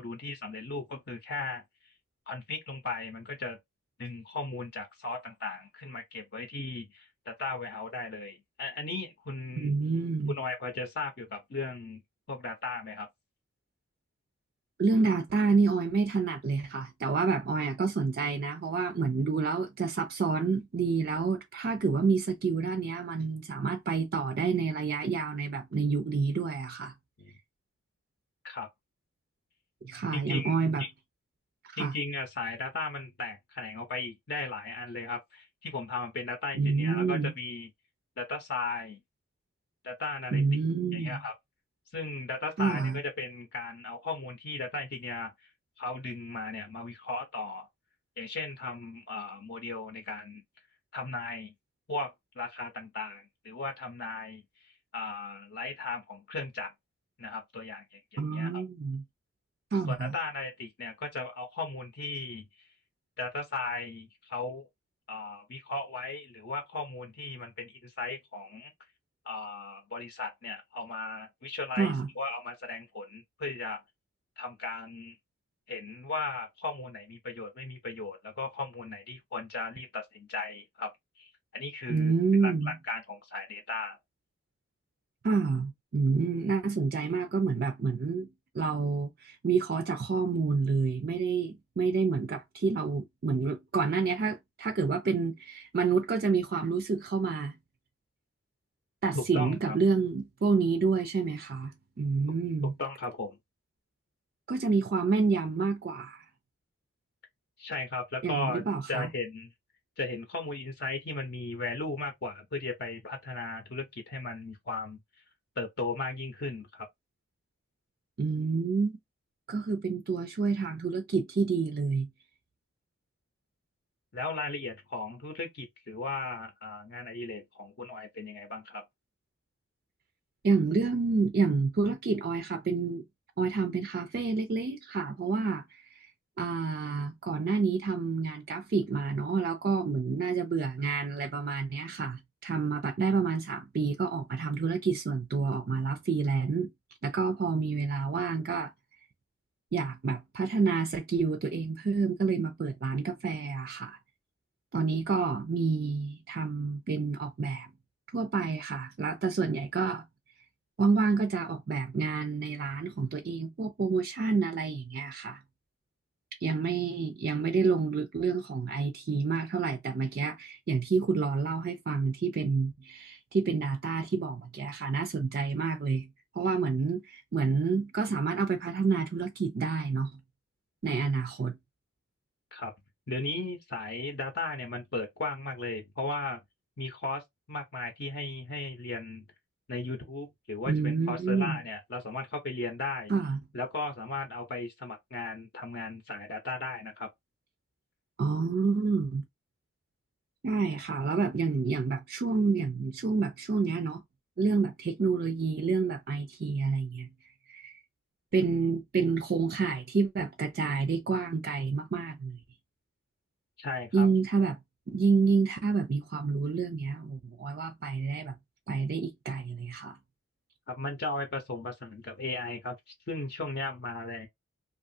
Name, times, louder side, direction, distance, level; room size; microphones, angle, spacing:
voice 1, 0.0-1.6 2.3-3.6 4.0-9.7 10.3-12.0 12.3-13.1 27.2-27.3 28.4-28.7 30.1-30.9 31.8-37.7 38.2-39.0 39.8-40.4 40.9-41.3 41.9-45.3 45.8-47.7 48.2-50.4 50.9-51.5 51.9-54.4 54.9-56.7 57.2-58.6 59.9-62.4 63.2-64.7 65.1-68.7 69.3-73.8 74.4-75.1 75.7-80.9 81.2-82.1 82.4-84.0 99.1-99.8 102.8-103.4 107.6-108.6 108.9-109.5 110.0-115.0 115.6-116.9 124.1-128.8 182.5-182.7 183.1-186.4 186.8-187.2 187.5-189.2 189.7-193.1 193.5-197.1 213.6-214.1 220.7-222.8 223.1-224.3, left 3 dB, 55° left, 0.6 m, -36 dB
voice 2, 9.6-10.3 14.8-26.9 29.8-30.8 31.6-31.9 36.5-37.3 40.3-41.2 42.6-43.0 58.2-59.0 59.7-60.1 71.8-72.1 81.9-82.7 85.2-88.3 88.5-97.5 99.0-101.7 102.0-102.7 104.5-106.2 108.2-109.1 118.2-119.0 119.5-122.1 130.4-133.0 133.4-135.8 136.4-146.7 147.0-148.7 149.7-154.0 154.7-157.7 158.1-160.0 160.8-165.4 166.4-176.1 176.4-180.1 180.8-181.6 190.7-191.6 193.1-193.4 198.2-199.2 200.4-204.0 204.4-207.1 207.5-207.8 208.3-212.4 213.9-214.6 214.9-218.3 218.7-220.0, right 4 dB, 50° right, 0.4 m, -29 dB
2.7 x 2.4 x 2.6 m
head